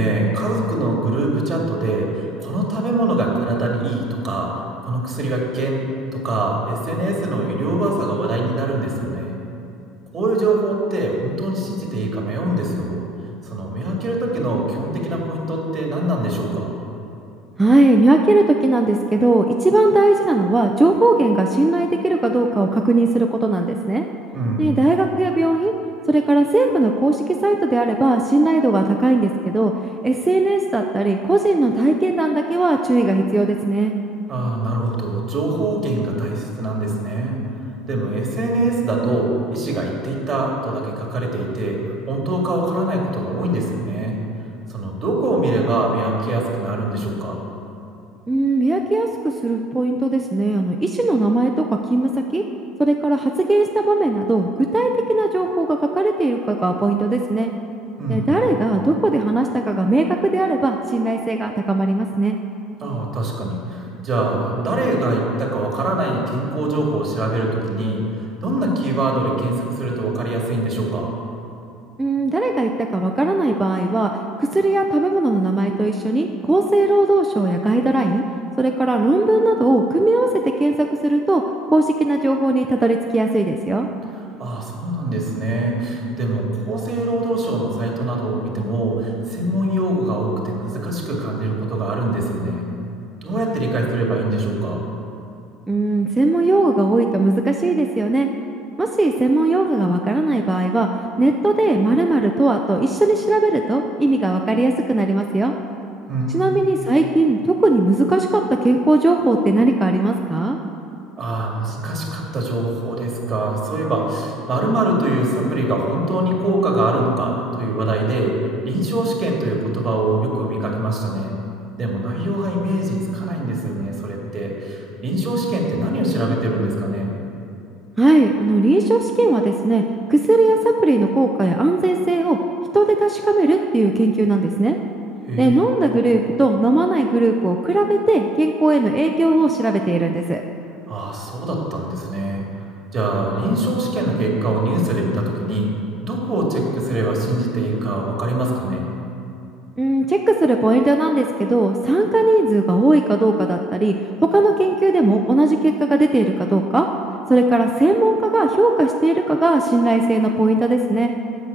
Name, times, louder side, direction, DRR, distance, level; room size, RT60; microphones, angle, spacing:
voice 1, 0.0-9.4 10.1-13.0 13.4-16.7 24.3-24.7 34.3-37.4 37.9-44.2 44.7-47.4 58.0-58.4 62.8-68.0 68.4-71.1 84.4-92.6 93.2-94.8 106.1-106.5 111.2-118.3 118.6-121.3 121.8-127.1 135.2-135.6 140.9-142.4 142.9-145.7 146.0-148.9, right 1 dB, 40° right, -1 dB, 2.2 m, -23 dB
voice 2, 17.6-24.0 24.6-25.7 26.1-29.7 30.0-33.9 48.3-49.1 49.4-52.4 52.8-57.5 58.1-60.1 60.3-62.4 72.0-74.1 74.4-78.2 78.6-80.8 81.0-81.4 81.7-83.9 95.7-98.3 98.8-100.9 101.2-105.5 106.3-110.6 128.0-129.8 130.1-132.4 132.7-134.8 135.4-140.4 149.8-153.9 154.3-156.9 157.3-161.1, right 2 dB, 10° right, 3 dB, 0.5 m, -18 dB
8.0 x 5.8 x 7.8 m, 2.6 s
supercardioid pair, 110°, 0 cm